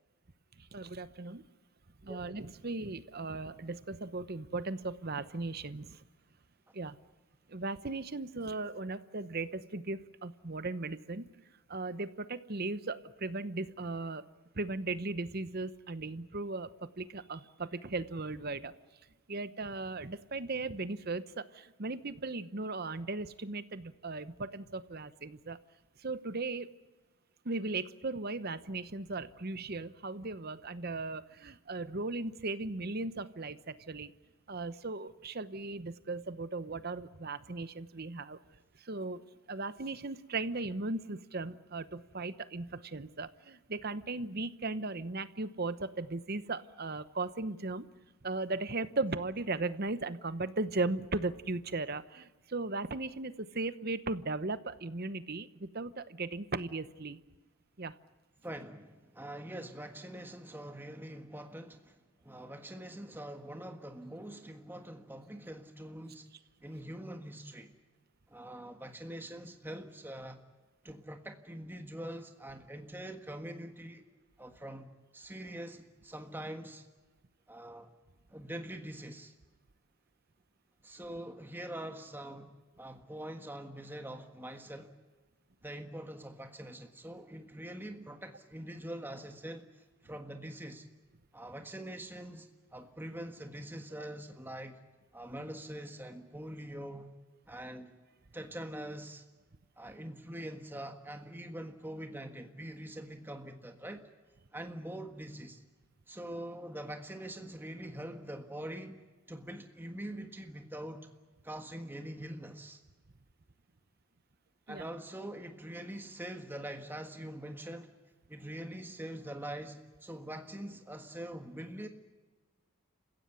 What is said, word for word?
Uh, good afternoon. Uh, let's we uh, discuss about importance of vaccinations. Yeah, vaccinations are one of the greatest gift of modern medicine. Uh, they protect lives, uh, prevent dis- uh, prevent deadly diseases, and improve uh, public uh, public health worldwide. Yet, uh, despite their benefits, uh, many people ignore or underestimate the uh, importance of vaccines. Uh, so today, we will explore why vaccinations are crucial, how they work, and uh, a role in saving millions of lives. Actually, uh, so shall we discuss about uh, what are vaccinations we have? So, uh, vaccinations train the immune system uh, to fight infections. Uh, they contain weakened or inactive parts of the disease uh, causing germ uh, that help the body recognize and combat the germ to the future. Uh, so, vaccination is a safe way to develop immunity without uh, getting seriously. Yeah. Fine. Uh, yes, vaccinations are really important. Uh, vaccinations are one of the most important public health tools in human history. Uh, vaccinations helps uh, to protect individuals and entire community uh, from serious, sometimes uh, deadly disease. So here are some uh, points on beside of myself the importance of vaccination. So it really protects individual, as I said, from the disease. Uh, vaccinations uh, prevents the diseases like uh, measles and polio and tetanus, uh, influenza, and even COVID nineteen. We recently come with that, right? And more disease. So the vaccinations really help the body to build immunity without causing any illness. And Yeah. also it really saves the lives, as you mentioned. It really saves the lives. So vaccines are save millions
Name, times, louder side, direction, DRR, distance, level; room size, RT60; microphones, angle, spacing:
voice 1, 0.6-1.4 2.0-6.0 6.7-7.0 7.5-11.3 11.7-14.3 14.5-18.7 19.3-25.6 26.0-26.7 27.4-34.1 34.5-38.4 38.8-47.9 48.2-57.2 57.8-57.9 114.7-114.9, right 3 dB, 45° right, 14 dB, 0.9 m, -37 dB
voice 2, 58.4-62.0 62.2-66.3 66.6-67.7 68.3-70.4 70.8-74.0 74.4-76.8 77.5-77.9 78.3-79.3 80.8-82.5 82.8-84.9 85.6-89.7 90.0-90.8 91.3-94.8 95.1-97.1 97.5-97.9 98.3-99.2 99.8-104.1 104.5-105.6 106.1-109.0 109.3-111.1 111.4-112.8 114.7-117.9 118.3-121.9, right 1 dB, 10° right, 5 dB, 1.5 m, -44 dB
28.5 x 16.0 x 9.7 m, 1.3 s
head